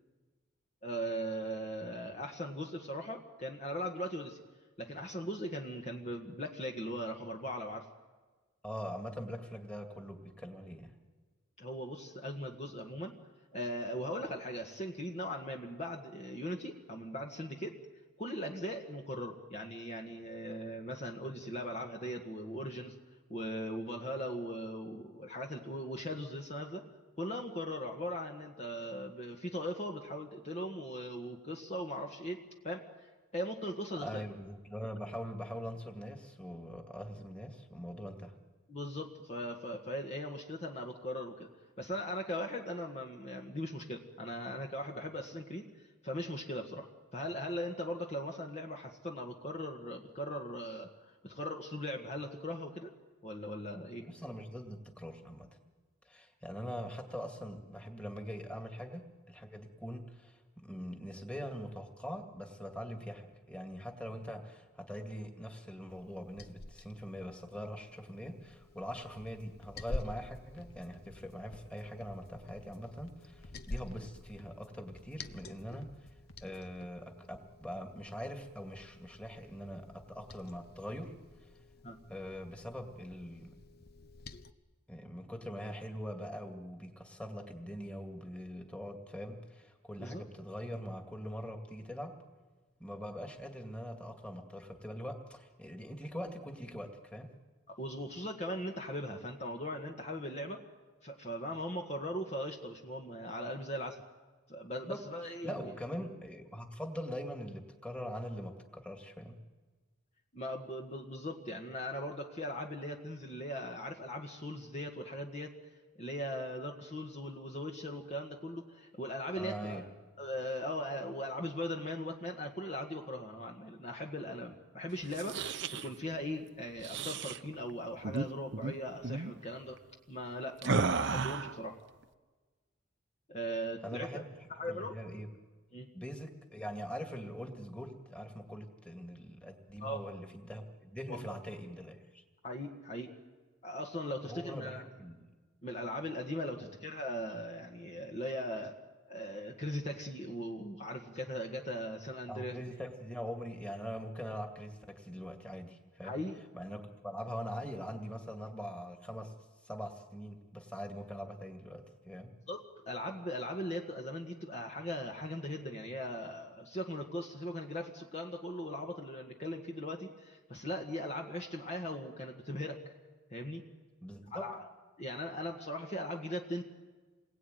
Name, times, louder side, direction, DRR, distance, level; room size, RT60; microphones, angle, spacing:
voice 1, 0.8-4.4 4.8-7.9 11.6-13.2 13.5-17.8 18.2-23.0 23.3-26.9 27.2-34.3 38.7-41.5 41.8-52.9 53.2-54.1 81.8-82.0 90.0-90.2 97.7-100.6 101.0-104.0 104.5-105.7 110.3-115.5 115.9-119.9 120.2-129.8 130.1-131.8 133.3-134.2 134.5-135.0 135.7-135.9 139.8-140.1 141.1-141.4 142.4-143.1 143.6-144.9 145.6-148.7 149.1-152.8 156.0-156.4 162.5-172.8 173.3-173.6 174.3-174.7 175.0-176.6, equal, 35° left, 2 dB, 1.6 m, -39 dB
voice 2, 8.6-10.9 34.0-38.3 54.0-55.5 56.1-59.0 59.3-76.1 76.4-81.1 81.4-81.5 82.1-83.5 84.9-92.1 92.8-97.3 104.8-105.0 105.4-109.4 119.4-119.8 133.8-134.3 134.7-135.3 135.9-142.2 144.2-145.2 146.6-146.7 152.3-156.2 156.5-159.3 159.6-162.3 174.0-174.5, equal, 5° left, 4 dB, 2.3 m, -43 dB
Liquid, 65.9-84.5, left 2 dB, 50° left, 0.9 m, -49 dB
sound 1, 69.1-76.8, equal, 80° left, 2.0 m, -58 dB
sound 2, 125.0-125.9 126.8-127.4 128.0-128.3 128.5-128.7 129.0-129.3 130.6-131.6, right 4 dB, 60° right, 0.9 m, -33 dB
28.5 x 21.0 x 9.3 m, 1.3 s
head